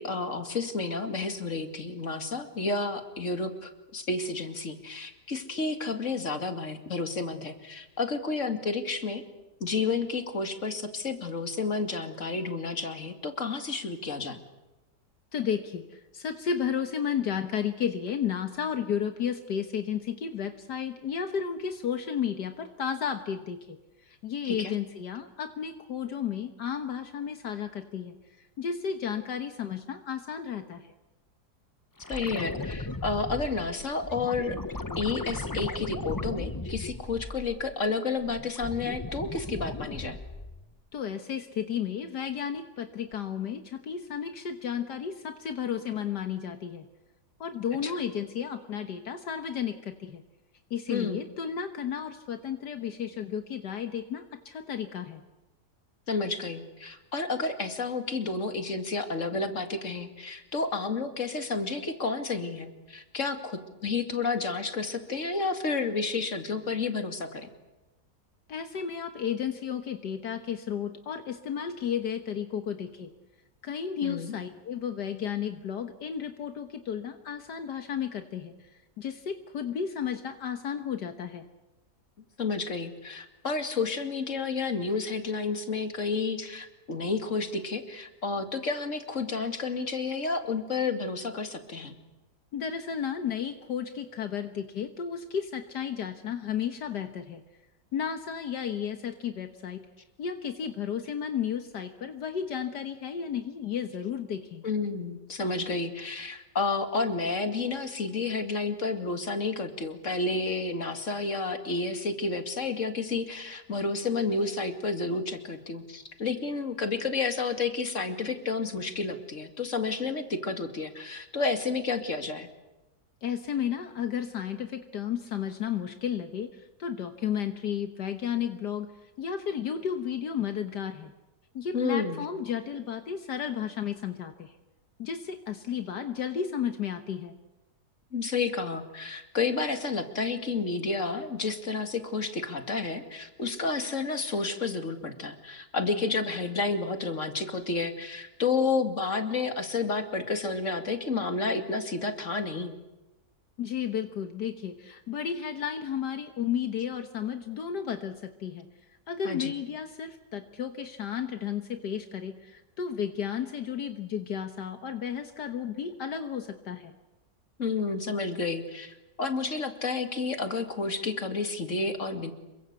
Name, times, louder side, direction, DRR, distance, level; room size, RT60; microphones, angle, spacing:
voice 1, 0.0-9.2 9.6-14.4 24.4-24.7 32.1-34.6 35.0-40.2 47.8-47.9 50.9-51.2 56.1-67.5 74.0-74.3 82.4-91.9 104.6-122.5 131.7-132.2 138.1-152.7 159.2-159.5 167.6-172.3, left 4 dB, 45° left, 6 dB, 2.7 m, -31 dB
voice 2, 15.3-23.8 24.0-28.1 28.6-30.9 40.9-46.9 47.4-50.2 50.7-55.2 68.5-73.1 73.6-78.7 79.0-81.4 92.5-97.4 97.9-99.8 100.2-104.6 123.2-128.9 129.2-131.1 131.6-134.5 135.0-137.4 153.6-158.7 159.1-166.9, left 8 dB, 75° left, 7 dB, 1.8 m, -33 dB
sound 1, 32.0-37.8 38.2-40.7 43.1-43.2, left 2 dB, 20° left, 0.6 m, -37 dB
28.0 x 23.5 x 8.2 m, 1.0 s
omnidirectional pair, 1.8 m